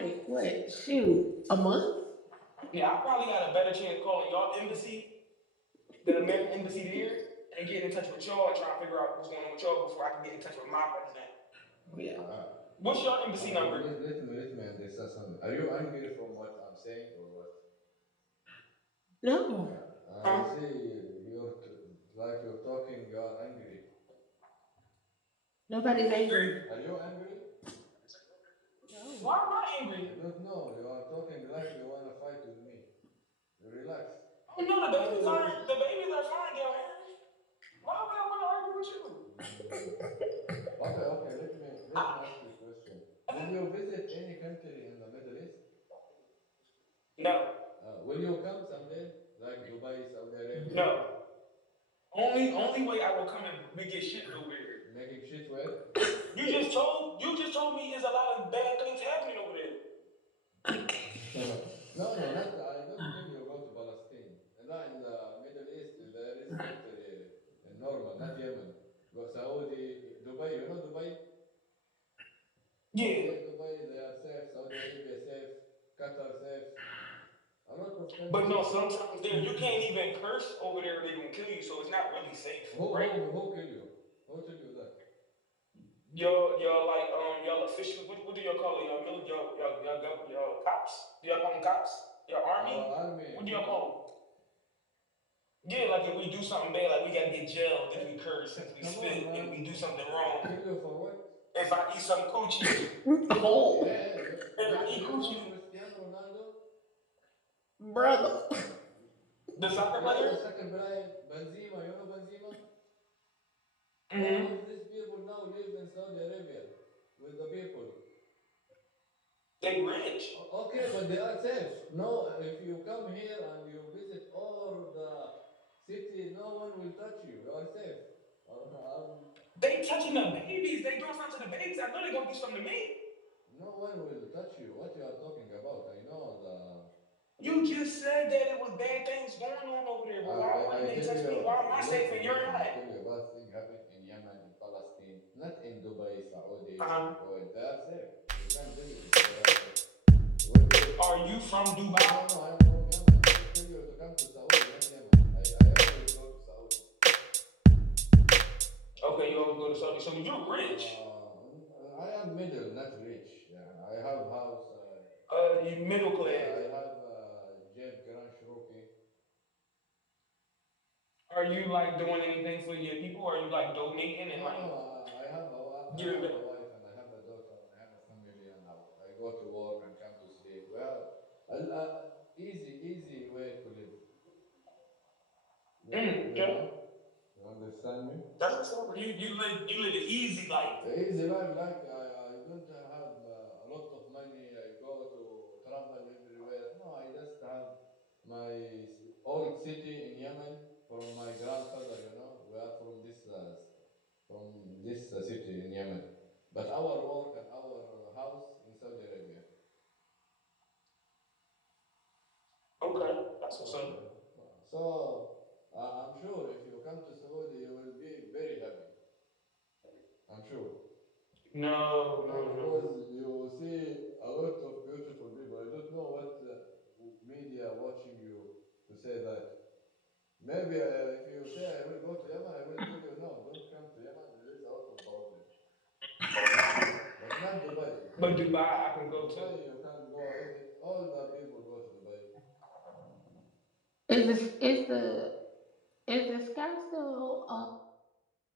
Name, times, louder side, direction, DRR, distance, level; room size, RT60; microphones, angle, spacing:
voice 1, 0.0-1.9 6.9-7.1 7.5-7.7 11.9-12.1 18.5-18.6 19.2-19.7 25.7-26.5 28.9-29.3 35.0-35.4 39.4-40.6 50.5-50.7 54.3-54.4 55.9-56.3 60.6-61.5 63.0-63.2 66.5-66.7 68.2-68.3 74.7-74.9 76.8-77.2 79.3-79.4 102.6-103.8 104.7-104.8 107.8-108.7 232.8-232.9 236.2-237.4 240.3-240.4 244.1-245.3 246.1-247.7, equal, 5° left, 0 dB, 2.1 m, -31 dB
voice 2, 2.6-5.0 6.0-7.2 7.5-11.3 12.8-13.8 20.2-20.4 26.3-26.5 28.1-28.2 28.9-30.1 34.5-37.1 37.8-39.2 41.9-42.3 43.3-43.5 47.2-47.5 50.7-51.0 52.1-54.8 56.4-59.7 72.9-73.3 78.3-83.1 86.1-92.0 92.3-92.8 93.4-93.9 95.6-97.9 98.2-100.5 101.5-102.8 104.6-105.4 109.6-110.3 114.1-114.4 119.6-120.3 129.6-132.9 137.4-142.7 146.8-147.0 149.2-149.4 151.0-152.2 159.0-160.9 165.3-166.5 171.3-174.6 175.9-176.3 185.9-186.6 188.4-190.7 212.8-213.9 221.5-222.9 238.2-239.5 243.0-243.1, right 1 dB, 25° left, -1 dB, 5.6 m, -32 dB
voice 3, 11.8-12.6 13.4-17.4 19.5-23.8 26.7-27.4 30.0-32.8 33.6-34.0 39.2-39.9 40.8-43.0 43.3-45.5 47.8-49.1 49.4-50.9 54.8-55.7 61.1-67.3 67.6-68.7 69.1-71.1 73.0-75.4 76.0-76.6 77.6-78.3 82.4-83.8 84.3-84.9 92.6-93.8 97.9-98.1 98.6-100.2 100.5-101.1 103.5-106.5 109.0-109.1 109.9-112.6 114.2-116.7 117.2-117.9 120.3-125.3 125.8-127.9 128.4-129.3 133.5-136.9 139.9-146.8 147.2-148.0 148.4-149.7 150.4-150.9 152.0-156.7 160.6-165.2 166.2-168.8 174.3-181.0 181.5-182.1 182.4-183.9 185.8-186.0 186.2-186.7 187.3-188.2 190.8-197.7 198.2-200.6 200.9-203.5 204.3-206.0 206.5-209.4 212.9-213.0 213.6-214.1 214.3-215.2 215.7-218.7 220.3-220.7 222.2-228.4 228.9-229.4 230.4-235.4 237.2-238.1 239.2-242.2, equal, 50° left, -6 dB, 5.2 m, -41 dB
sound 1, 148.3-148.8 149.1-149.8 150.1-151.4 151.7-151.8 152.0-152.3 152.6-153.9 154.2-154.3 154.5-154.9 155.1-156.4 156.7-156.8 157.0-157.4 157.7-158.9, right 4 dB, 35° right, 0.5 m, -22 dB
11.0 x 9.9 x 7.8 m, 0.94 s
head